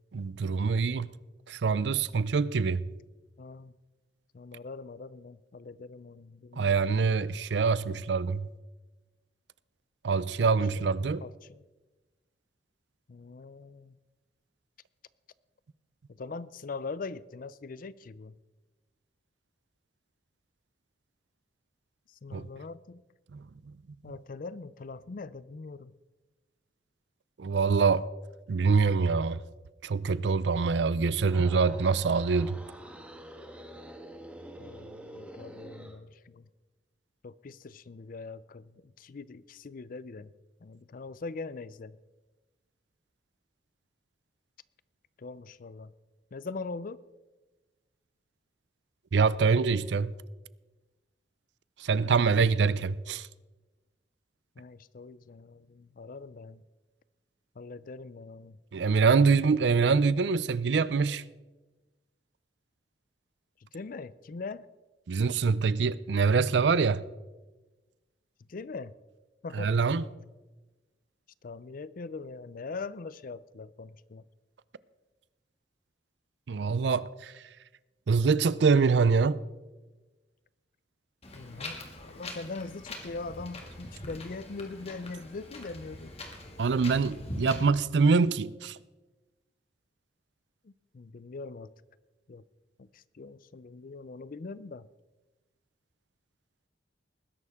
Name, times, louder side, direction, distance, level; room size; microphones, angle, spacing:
voice 1, 0.1-1.1 1.5-2.8 6.6-8.5 10.0-11.2 22.3-22.4 23.3-23.5 27.4-28.1 28.5-29.4 29.8-32.6 49.1-50.1 51.8-53.3 58.7-61.2 65.1-67.0 69.5-70.0 76.5-77.4 78.1-79.4 86.6-88.8, right 5 dB, 75° right, 0.5 m, -25 dB
voice 2, 3.4-3.7 4.3-6.9 10.4-10.8 11.2-11.6 13.1-14.0 16.1-18.4 22.1-23.0 24.0-25.9 34.6-36.5 37.2-40.3 40.6-42.0 45.2-45.9 46.3-47.0 52.0-52.8 54.6-56.6 57.6-58.6 63.7-64.7 68.4-68.9 69.4-69.7 71.4-74.2 79.8-79.9 81.3-86.2 90.6-91.7 92.3-92.4 92.8-94.9, left 3 dB, 50° left, 0.5 m, -42 dB
sound 1, 31.1-36.0, right 1 dB, 10° right, 1.3 m, -46 dB
Wind, 81.2-87.6, left 2 dB, 35° left, 2.2 m, -43 dB
20.0 x 11.0 x 3.6 m
head